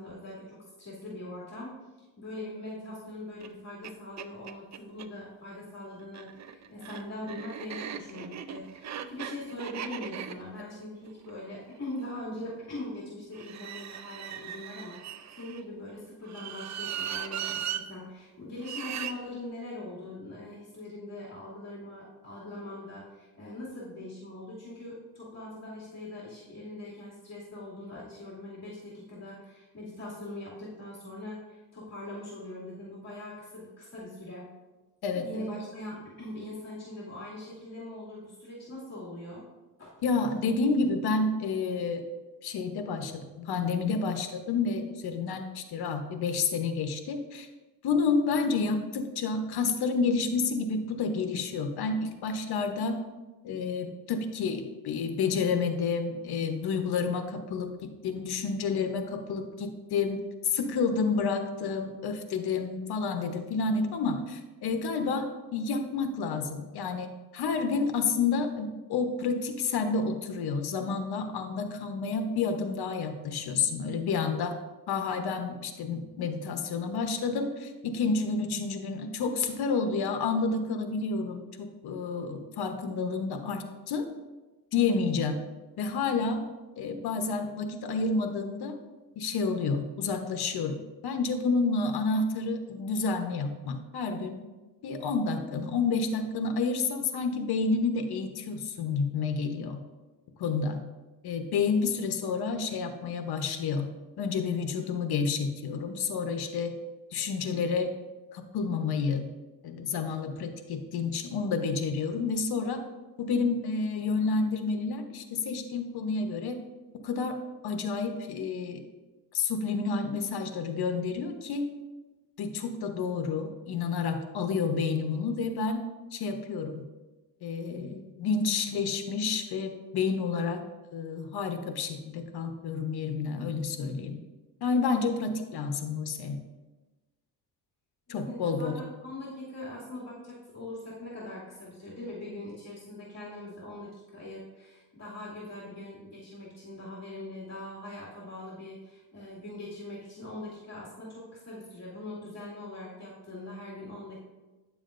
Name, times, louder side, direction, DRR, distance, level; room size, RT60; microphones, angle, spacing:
voice 1, 0.0-1.7 2.2-34.5 35.1-39.4 39.8-40.0 138.1-154.2, left 1 dB, 40° left, -7 dB, 2.5 m, -42 dB
sound 1, 3.4-3.5 3.8-3.9 4.2-5.1 6.0-12.2 13.3-15.6 16.2-17.8 18.6-19.1, right 9 dB, 45° right, 0.5 m, -38 dB
voice 2, 35.0-35.5 40.0-42.0 42.4-47.5 47.8-53.0 53.4-67.1 67.3-74.5 74.9-84.0 84.7-85.4 85.8-86.4 86.8-88.8 89.2-90.8 91.0-94.4 94.8-99.8 100.4-100.8 101.2-103.9 104.2-106.7 107.1-107.9 108.3-109.3 109.6-112.8 113.2-116.6 117.0-118.8 119.3-121.7 122.4-125.8 126.1-126.8 127.4-130.6 130.9-134.2 134.6-136.4 138.1-138.8, left 4 dB, 75° left, 7 dB, 0.9 m, -30 dB
9.5 x 7.2 x 2.5 m, 1.2 s
cardioid pair, 90°, 39 cm